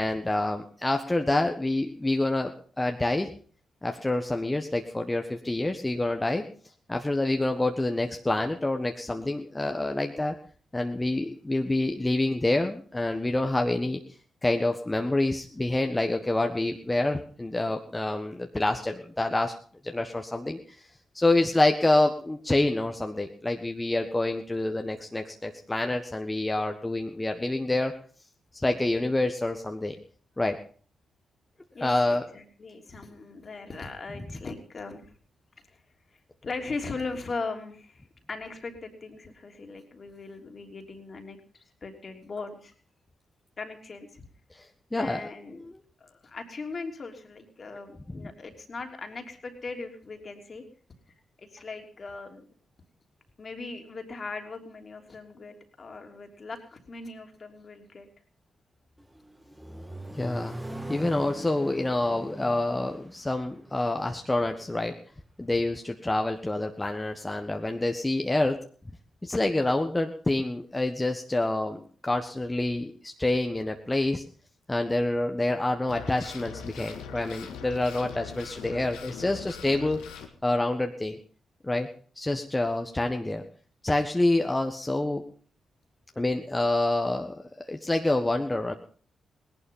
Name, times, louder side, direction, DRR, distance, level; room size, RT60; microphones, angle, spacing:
voice 1, 0.0-3.3 3.8-6.4 6.9-10.4 10.7-14.0 14.4-19.5 19.8-20.6 21.1-27.9 28.5-30.0 30.4-30.6 31.8-32.2 44.5-45.2 45.6-45.8 48.2-48.3 60.1-60.5 60.9-64.9 65.4-68.6 69.2-74.2 74.7-80.0 80.4-81.2 81.6-81.9 82.2-83.4 83.8-85.2 86.2-88.7, left 2 dB, 20° left, 4 dB, 1.4 m, -27 dB
voice 2, 31.7-35.1 35.7-35.8 36.4-42.7 43.6-44.2 45.0-45.6 46.0-50.6 51.4-52.5 53.4-58.1, left 3 dB, 45° left, 4 dB, 3.2 m, -39 dB
Accelerating revving vroom, 59.0-65.0, right 1 dB, 15° right, 2.1 m, -42 dB
sound 1, 75.9-80.3, left 7 dB, 80° left, 1.7 m, -41 dB
18.0 x 11.5 x 5.5 m, 0.43 s
hypercardioid pair, 45°, 0 cm